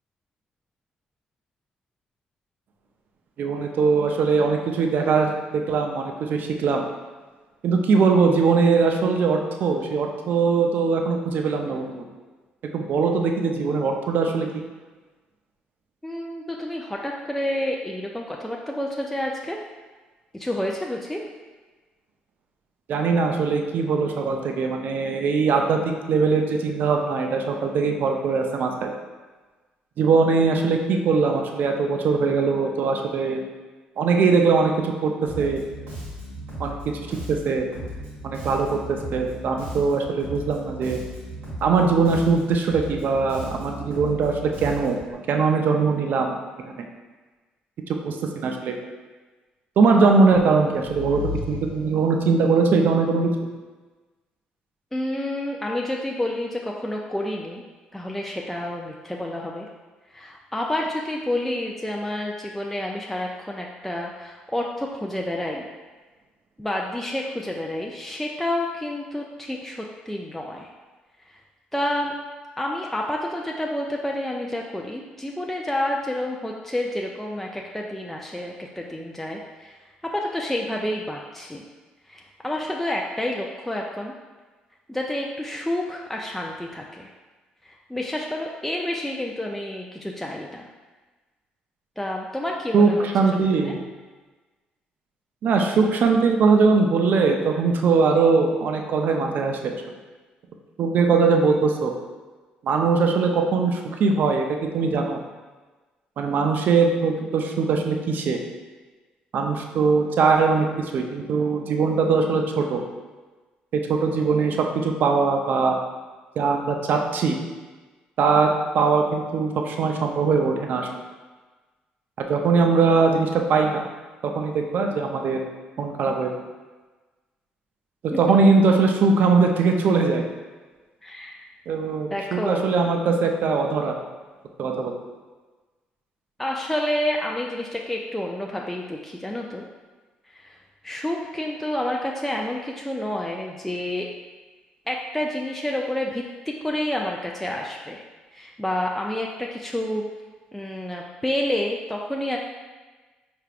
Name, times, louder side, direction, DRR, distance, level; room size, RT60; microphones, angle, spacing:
voice 1, 3.4-6.8 7.6-12.1 12.7-14.6 22.9-28.9 30.0-33.4 34.0-35.6 36.6-36.8 37.3-37.7 38.2-41.0 41.6-46.3 46.6-46.9 48.0-48.8 49.8-51.2 51.5-53.3 92.7-93.8 95.4-99.8 100.8-101.9 102.6-105.2 106.2-108.4 109.3-112.8 113.7-115.8 116.4-117.4 118.2-118.5 118.7-120.9 122.2-123.9 124.2-125.4 125.8-126.3 128.0-130.2 131.7-133.9 134.6-134.9, right 4 dB, 60° right, 3 dB, 0.5 m, -21 dB
voice 2, 16.0-19.6 20.3-21.2 54.9-57.6 57.9-59.7 60.1-65.7 66.6-70.7 71.2-71.4 71.7-72.1 72.6-81.6 82.1-84.1 84.9-87.1 87.6-90.7 92.0-93.1 93.6-93.7 128.1-128.4 131.0-131.5 132.1-132.7 136.4-139.7 140.3-140.6 140.8-144.1 144.9-148.0 148.3-150.0 150.5-152.4, left 1 dB, 5° left, -1 dB, 0.4 m, -29 dB
Bass guitar, 35.2-45.1, equal, 90° right, 1.5 m, -36 dB
sound 1, 50.2-52.5, left 4 dB, 30° left, 0.8 m, -35 dB
4.5 x 3.4 x 2.5 m, 1.3 s
supercardioid pair, 60°, 4 cm